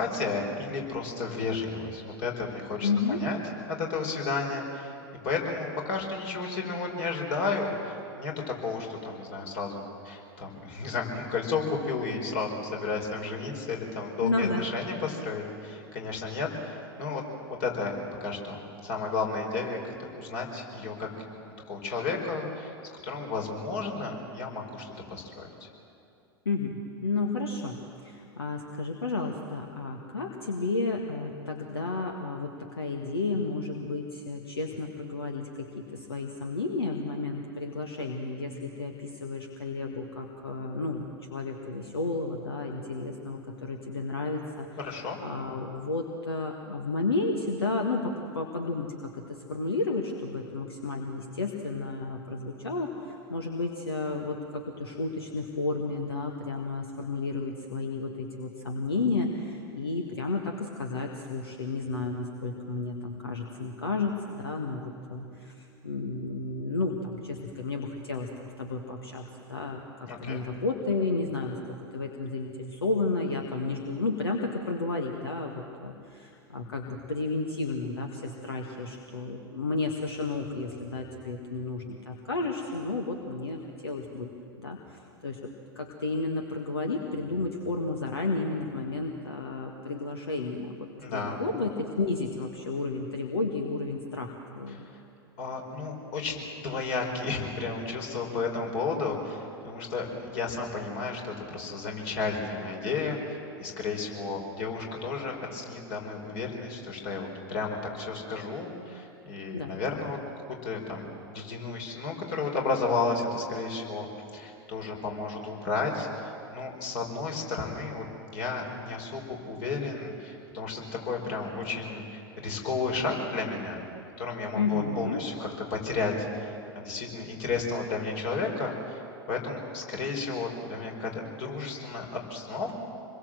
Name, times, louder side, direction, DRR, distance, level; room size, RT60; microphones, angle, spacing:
voice 1, 0.0-2.9 3.2-3.4 3.7-4.9 5.2-17.2 17.5-17.9 18.2-19.8 20.2-21.1 21.4-22.7 23.0-25.7 44.8-45.2 70.1-70.4 91.0-91.4 94.7-95.0 95.4-110.2 110.5-114.0 114.3-118.0 118.3-123.8 124.2-129.0 129.3-132.7, left 4 dB, 50° left, 1 dB, 5.0 m, -32 dB
voice 2, 2.8-3.2 14.2-14.7 26.4-44.7 45.2-71.6 71.9-84.3 84.6-85.4 85.7-94.8 109.5-109.7 124.5-125.2, left 3 dB, 75° left, 2 dB, 1.7 m, -32 dB
26.5 x 21.5 x 7.6 m, 2.6 s
figure-of-eight pair, 90°, 13 cm